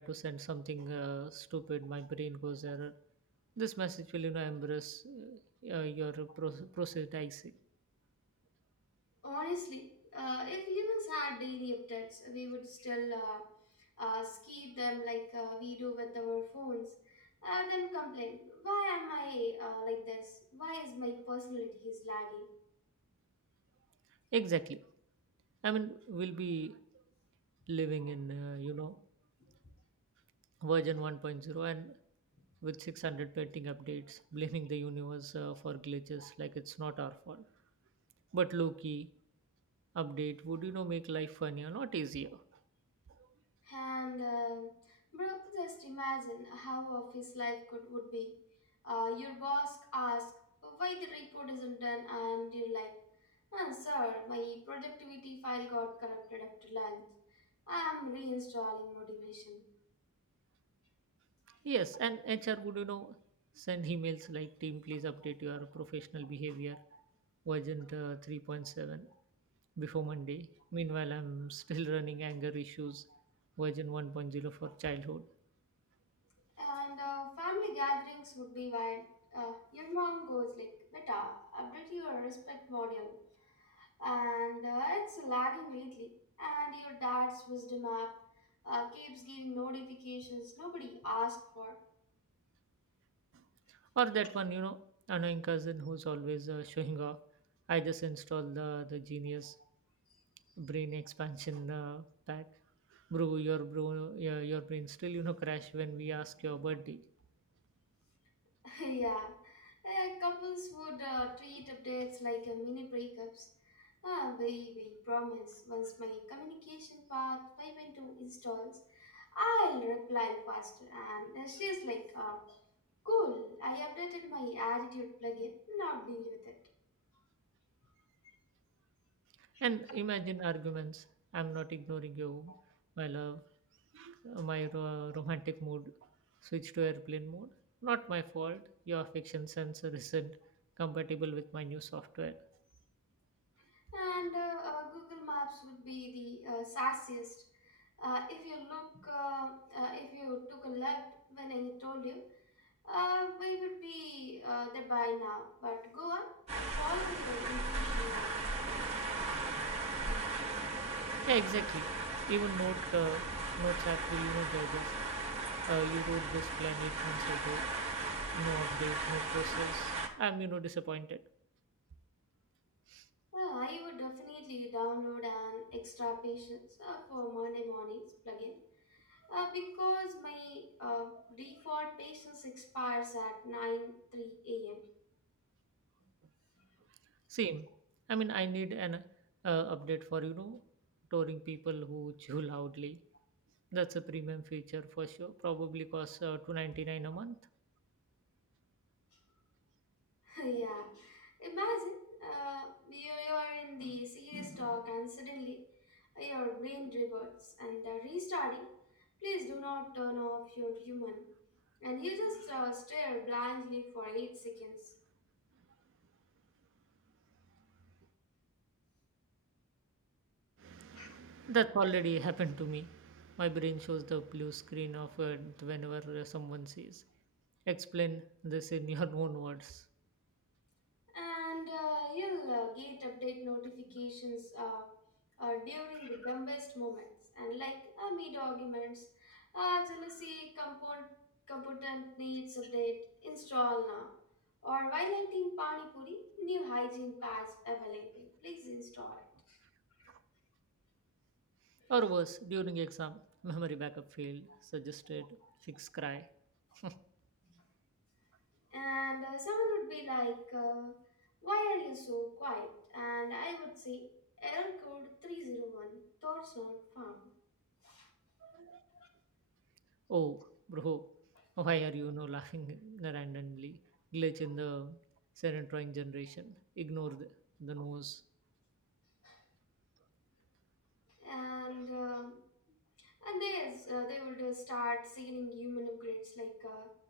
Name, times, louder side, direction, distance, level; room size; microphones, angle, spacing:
voice 1, 0.0-2.9 3.6-7.5 24.3-24.8 25.6-26.8 27.7-29.0 30.6-31.9 32.6-37.4 38.3-39.1 39.9-42.4 61.6-63.2 63.6-66.8 67.5-69.1 69.8-73.0 73.6-75.2 93.3-93.4 94.0-94.8 95.1-97.2 97.7-99.5 100.6-102.5 103.1-107.0 129.6-131.0 131.3-132.5 133.0-133.4 133.9-135.9 136.4-137.5 137.8-140.3 140.8-142.3 161.3-161.9 162.3-164.9 165.7-167.7 168.3-171.2 172.9-173.0 179.2-179.3 187.3-187.7 188.1-189.0 189.4-190.6 191.1-193.0 193.7-197.4 220.6-227.0 227.7-229.8 251.9-255.3 255.7-256.3 256.8-256.9 268.4-268.8 270.1-270.4 270.7-271.0 271.6-273.8 274.1-275.0 275.4-277.3 277.6-278.2, right 6 dB, 60° right, 0.4 m, -37 dB
voice 2, 9.2-13.4 14.0-22.5 36.2-36.3 43.7-48.3 48.8-50.3 50.6-52.9 53.5-57.0 57.7-59.6 76.6-79.0 79.3-83.2 83.7-86.1 86.4-88.1 88.6-91.7 108.6-113.5 113.8-122.6 123.0-126.5 129.5-129.6 143.9-147.3 147.7-152.2 152.8-158.4 173.3-178.6 179.1-184.8 200.3-205.6 205.9-207.3 207.6-208.7 209.2-211.2 211.8-214.8 221.0-221.2 231.1-234.9 235.4-237.1 237.4-241.1 241.5-243.0 243.2-244.1 244.6-249.6 255.4-255.5 258.7-260.9 261.4-264.0 264.4-267.2 267.8-268.1 268.9-269.1 279.2-279.4 281.2-282.4 283.0-286.9, left 1 dB, 85° left, 2.5 m, -39 dB
sound 1, 156.5-170.1, right 3 dB, 30° right, 1.2 m, -37 dB
12.0 x 7.2 x 2.4 m
head